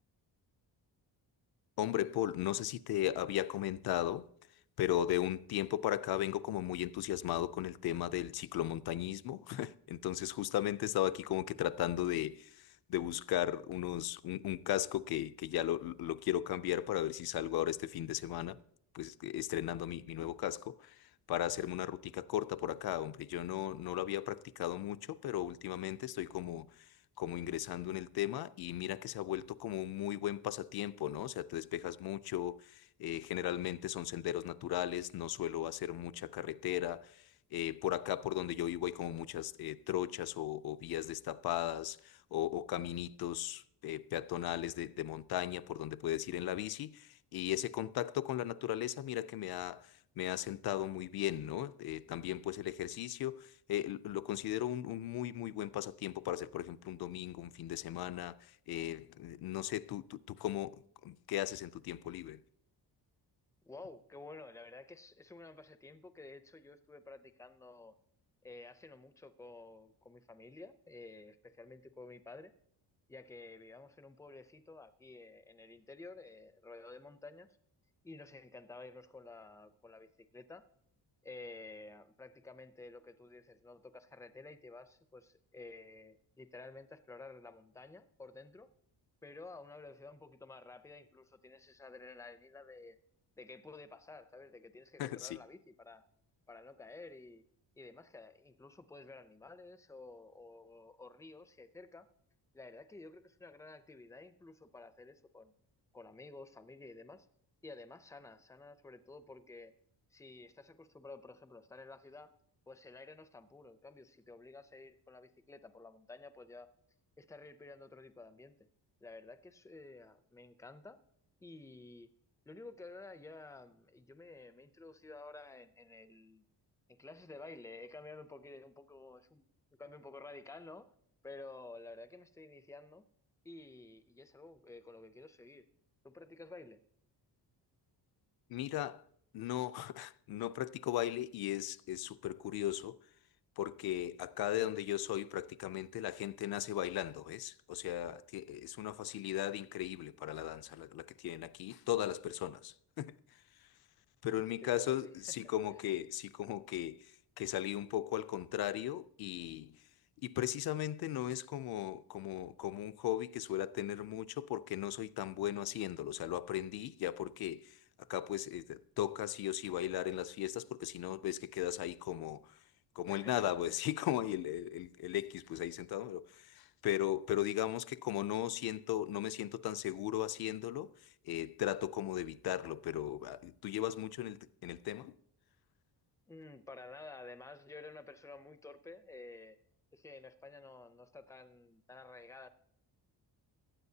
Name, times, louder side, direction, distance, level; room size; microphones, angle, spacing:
voice 1, 1.8-4.3 4.8-18.6 18.9-62.4 95.0-95.4 138.5-139.0 139.3-143.0 143.6-153.1 153.6-153.7 154.2-159.8 160.2-167.8 168.1-172.6 173.0-185.1, left 13 dB, 60° left, 0.5 m, -36 dB
voice 2, 63.6-67.9 68.4-72.5 73.1-77.5 78.0-80.7 81.2-88.7 89.2-93.0 93.4-96.1 96.5-97.4 97.8-102.1 102.5-105.5 105.9-107.3 107.6-109.7 110.1-112.3 112.7-116.7 117.2-118.6 119.0-121.0 121.4-122.1 122.5-126.4 126.9-129.5 129.8-130.9 131.2-133.0 133.4-135.6 136.0-136.8 154.4-155.1 155.4-155.5 173.1-173.5 186.3-189.6 189.9-192.5, left 3 dB, 10° left, 0.5 m, -52 dB
17.5 x 12.0 x 2.8 m
cardioid pair, 145°, 42 cm